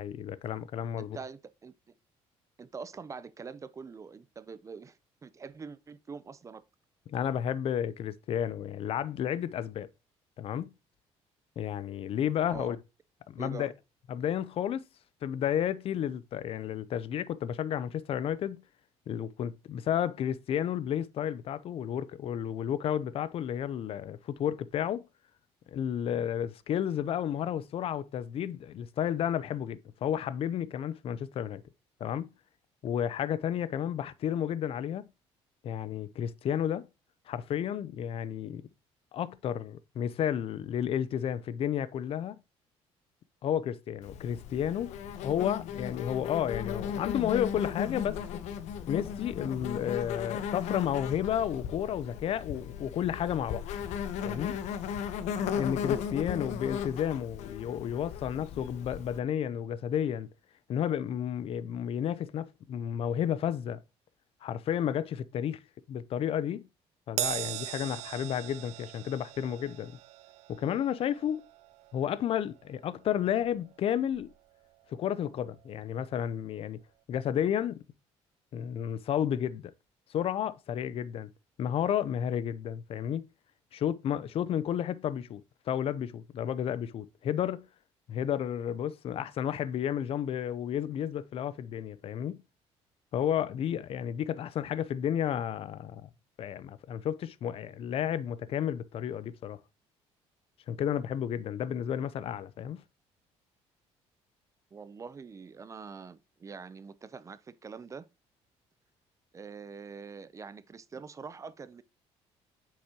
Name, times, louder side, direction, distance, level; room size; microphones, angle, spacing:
voice 1, 0.0-1.2 7.1-9.9 10.4-10.7 11.6-12.8 13.3-13.7 14.1-14.8 15.2-18.6 19.1-25.1 25.7-31.6 32.0-32.3 32.8-35.1 35.6-36.9 37.3-38.7 39.1-42.4 43.4-44.9 45.2-48.4 48.9-53.7 54.2-54.6 55.6-60.3 60.7-63.8 64.4-65.6 65.9-66.7 67.1-70.0 70.5-71.5 71.9-74.3 74.9-76.8 77.1-77.8 78.5-79.7 80.1-81.3 81.6-83.3 83.7-87.7 88.1-92.4 93.1-96.1 96.4-99.6 100.7-102.8, left 9 dB, 55° left, 0.6 m, -32 dB
voice 2, 1.0-1.7 2.6-6.6 12.5-12.7 13.4-13.7 104.7-108.1 109.3-111.8, right 5 dB, 25° right, 0.6 m, -44 dB
Insect, 44.0-59.2, left 8 dB, 80° left, 1.0 m, -36 dB
Crash cymbal, 67.2-73.8 74.1-74.4 75.4-75.5, right 17 dB, 80° right, 0.4 m, -40 dB
8.2 x 6.2 x 2.9 m
cardioid pair, 115°, 12 cm